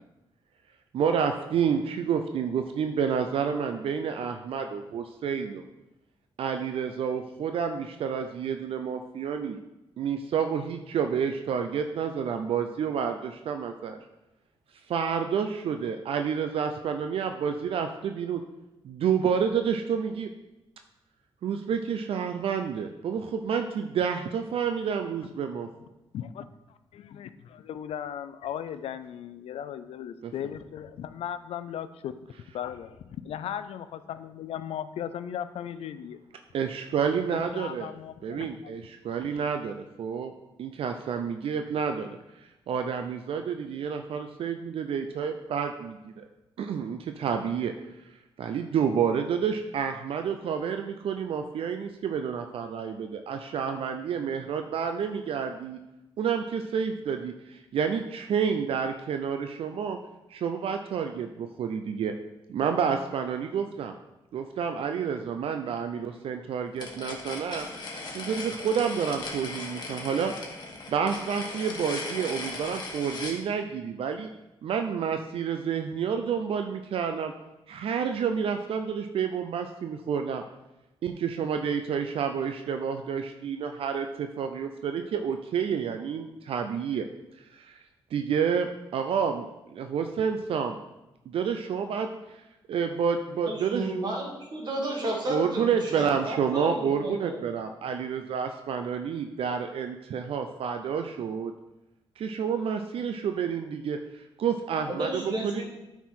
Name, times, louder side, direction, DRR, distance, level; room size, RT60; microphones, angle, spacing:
voice 1, 0.9-5.6 6.4-9.6 10.0-14.0 14.9-18.4 18.8-20.3 21.4-25.7 30.2-30.3 36.5-37.9 38.2-40.3 40.6-42.1 42.7-46.2 46.6-47.7 48.4-55.8 56.2-60.0 60.3-62.1 62.5-63.9 64.3-67.7 68.1-70.3 70.9-74.3 74.6-77.3 77.7-80.4 81.0-87.1 87.5-87.8 88.1-90.8 91.3-92.1 92.7-93.9 95.3-101.5 102.2-105.6, right 7 dB, 70° right, 6 dB, 0.5 m, -29 dB
voice 2, 26.1-32.2 32.5-36.2 37.3-38.7 39.1-39.4, left 9 dB, 85° left, 12 dB, 0.5 m, -37 dB
sound 1, 66.8-73.4, left 3 dB, 45° left, 1.6 m, -38 dB
voice 3, 93.5-97.4 104.8-105.6, right 1 dB, 45° right, -1 dB, 2.2 m, -32 dB
9.2 x 4.7 x 4.4 m, 0.97 s
cardioid pair, 90°, 10 cm